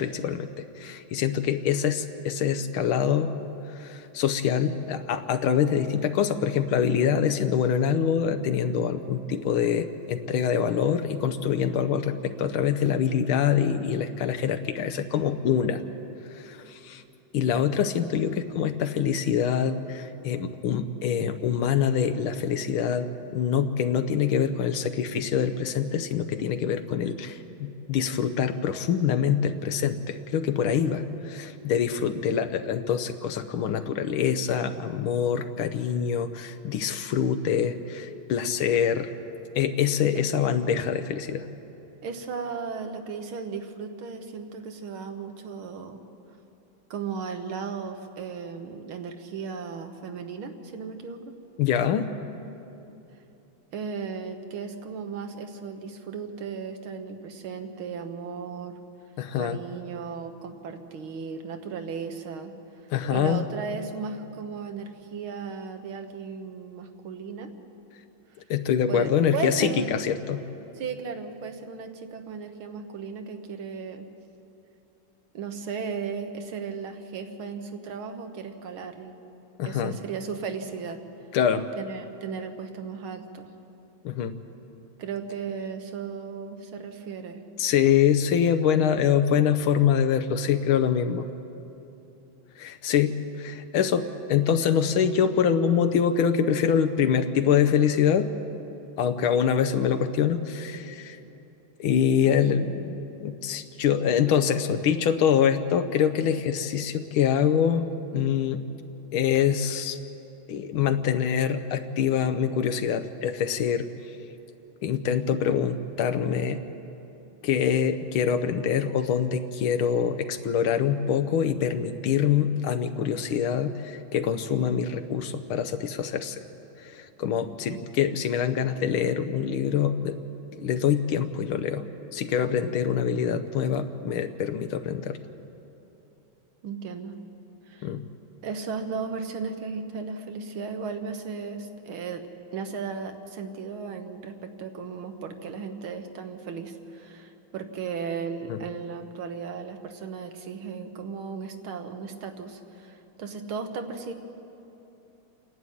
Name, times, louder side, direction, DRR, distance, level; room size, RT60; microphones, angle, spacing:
voice 1, 0.0-3.3 3.7-15.8 16.3-17.0 17.3-39.1 39.5-41.4 51.6-52.1 59.2-59.6 62.9-63.4 68.5-70.4 79.6-80.0 81.3-81.7 84.0-84.3 87.6-91.3 92.6-98.3 99.0-101.2 101.8-108.6 109.1-110.0 110.5-113.9 114.8-116.6 117.4-126.4 126.8-130.2 130.6-131.9 132.1-135.2 137.8-138.0 148.5-148.6, left 8 dB, 85° left, 8 dB, 1.7 m, -25 dB
voice 2, 42.0-46.0 46.9-51.4 53.7-58.8 59.4-62.5 63.1-67.5 68.9-69.9 70.8-74.1 75.3-79.1 79.6-81.0 81.8-83.5 85.0-87.4 127.7-127.9 136.6-137.1 137.7-137.9 138.4-142.3 142.5-154.1, right 5 dB, 80° right, 7 dB, 2.1 m, -35 dB
28.0 x 11.0 x 9.3 m, 2.9 s
omnidirectional pair, 2.2 m